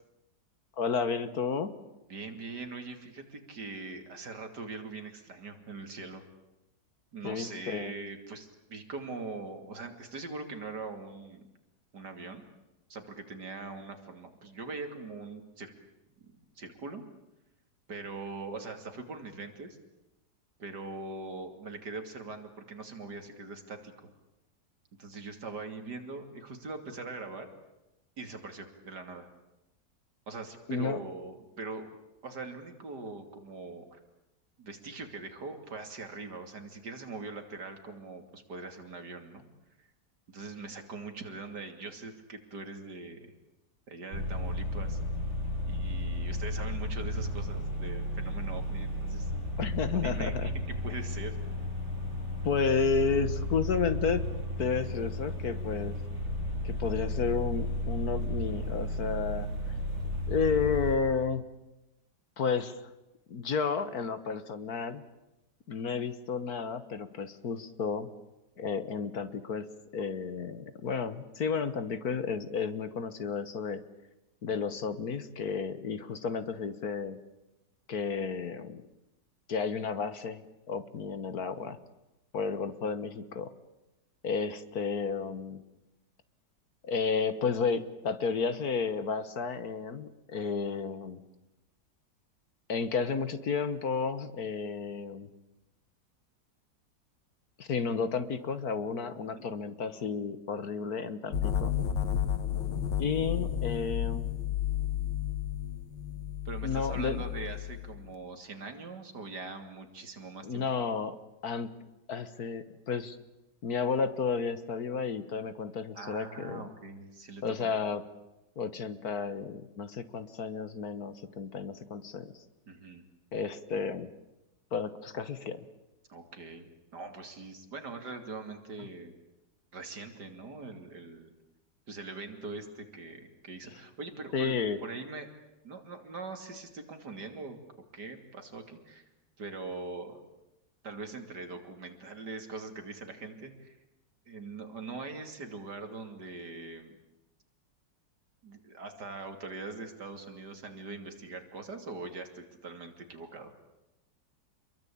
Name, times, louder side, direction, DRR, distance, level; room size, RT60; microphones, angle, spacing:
voice 1, 0.8-1.7 7.2-7.9 30.7-31.0 49.6-50.5 52.4-54.2 54.6-56.0 56.6-59.5 60.3-61.4 62.4-62.8 63.3-65.0 65.7-68.1 68.6-73.8 74.4-77.2 77.9-78.8 79.5-80.4 80.7-81.8 82.3-83.5 84.2-85.6 86.8-91.2 92.7-95.3 97.6-101.7 103.0-104.3 106.6-107.2 110.4-111.2 111.4-111.7 112.1-113.2 113.6-116.7 117.4-118.1 118.6-122.3 123.3-124.1 124.7-125.7 134.3-134.8, left 5 dB, 60° left, 12 dB, 1.8 m, -32 dB
voice 2, 2.1-6.2 7.1-11.5 11.9-12.4 12.9-15.7 16.2-17.0 17.9-19.8 20.6-24.1 25.0-27.5 28.2-29.3 30.3-31.9 32.2-34.0 34.6-39.5 39.8-39.9 40.3-43.3 43.9-45.0 45.7-49.3 49.9-51.4 99.2-99.5 106.4-110.6 115.9-117.7 122.7-123.0 126.1-129.1 129.7-131.3 131.9-134.6 134.8-135.3 135.6-137.6 137.9-139.0 139.4-140.2 140.8-143.8 144.3-147.0 148.4-153.5, right 3 dB, 65° right, 6 dB, 3.4 m, -42 dB
sound 1, 44.1-61.0, left 1 dB, 40° right, 8.1 m, -33 dB
sound 2, 101.3-108.1, left 10 dB, 90° left, 2.1 m, -32 dB
28.0 x 22.5 x 8.6 m, 0.95 s
omnidirectional pair, 1.9 m